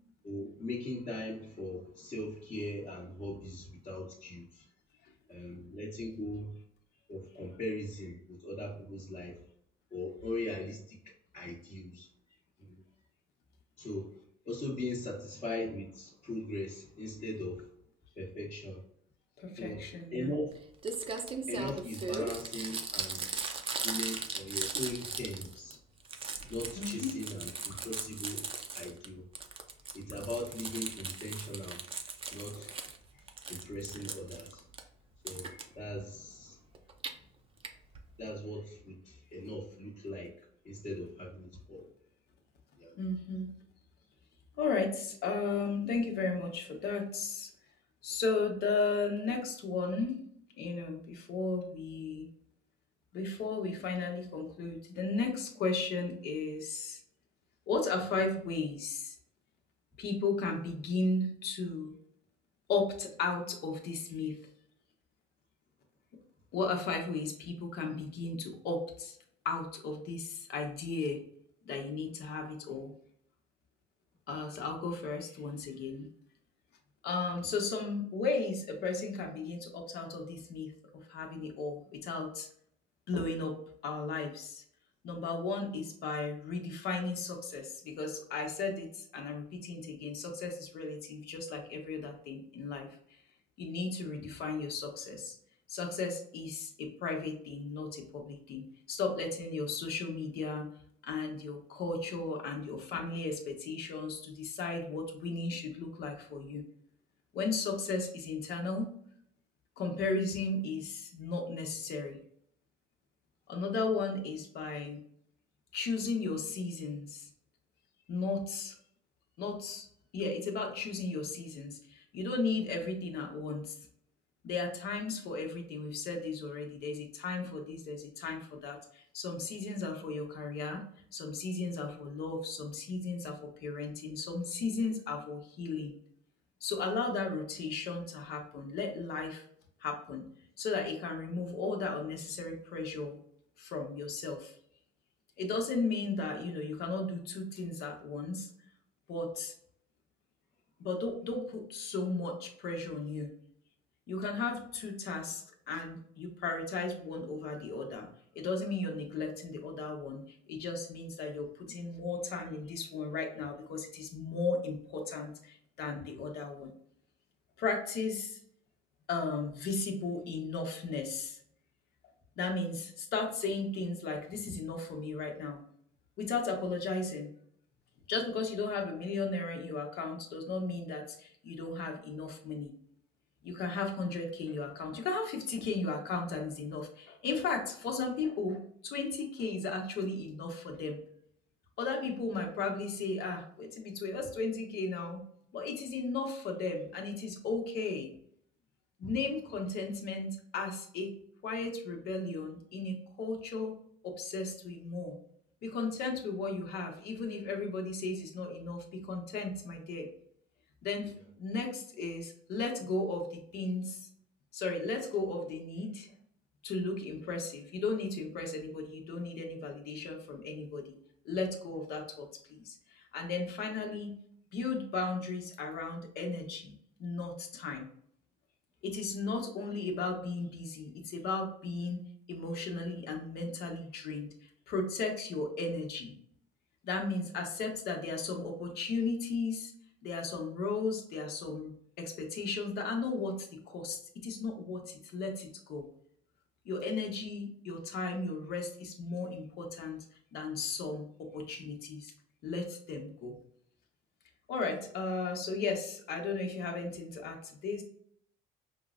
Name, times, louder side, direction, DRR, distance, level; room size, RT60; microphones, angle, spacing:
voice 1, 0.2-4.7 5.3-6.6 7.1-9.4 9.9-11.0 11.3-12.1 12.6-12.8 13.8-14.1 14.4-17.6 18.2-18.8 19.6-20.6 21.5-25.8 26.5-28.5 28.7-29.2 29.9-31.8 32.3-32.7 33.5-34.6 35.2-36.6 38.2-40.3 40.6-41.9 42.8-42.9 199.0-199.1, left 1 dB, 35° left, -6 dB, 0.9 m, -40 dB
voice 2, 19.4-20.3 26.8-27.1 27.7-27.8 32.5-32.7 43.0-43.5 44.6-47.5 48.0-50.2 50.6-52.3 53.1-57.0 57.7-59.1 60.0-61.9 62.7-64.4 66.5-69.2 69.4-71.2 71.6-72.9 74.3-76.1 77.0-82.5 83.1-84.6 85.0-92.9 93.6-95.4 95.7-100.7 101.0-106.6 107.3-108.9 109.8-112.2 113.5-115.0 115.7-117.3 118.1-118.8 119.4-119.9 120.1-123.8 124.4-130.8 131.1-136.0 136.6-139.4 139.8-140.3 140.6-143.2 143.6-144.5 145.4-148.5 149.1-149.5 150.8-153.3 154.1-166.7 167.6-168.4 169.1-171.4 172.4-175.6 176.2-177.3 178.1-182.7 183.4-191.0 191.8-195.2 195.5-198.1 199.0-201.2 201.4-203.7 204.0-205.1 205.6-210.1 210.8-214.1 214.5-216.1 216.6-221.0 221.2-224.2 224.5-226.7 227.0-227.9 228.8-232.0 232.3-234.3 234.7-236.1 236.8-239.7 240.0-245.9 246.6-250.0 250.3-252.1 252.4-253.4 254.5-257.8, left 4 dB, 70° left, 3 dB, 0.9 m, -35 dB
Crumpling crinkling, 20.5-20.6 20.8-25.7 26.0-29.1 29.4-33.0 33.3-34.8 35.3-35.6 36.8-37.1 37.6-37.7 38.0-38.1 38.3-38.4, right 4 dB, 30° right, 0.5 m, -38 dB
5.4 x 2.1 x 2.4 m, 0.64 s
cardioid pair, 110°, 17 cm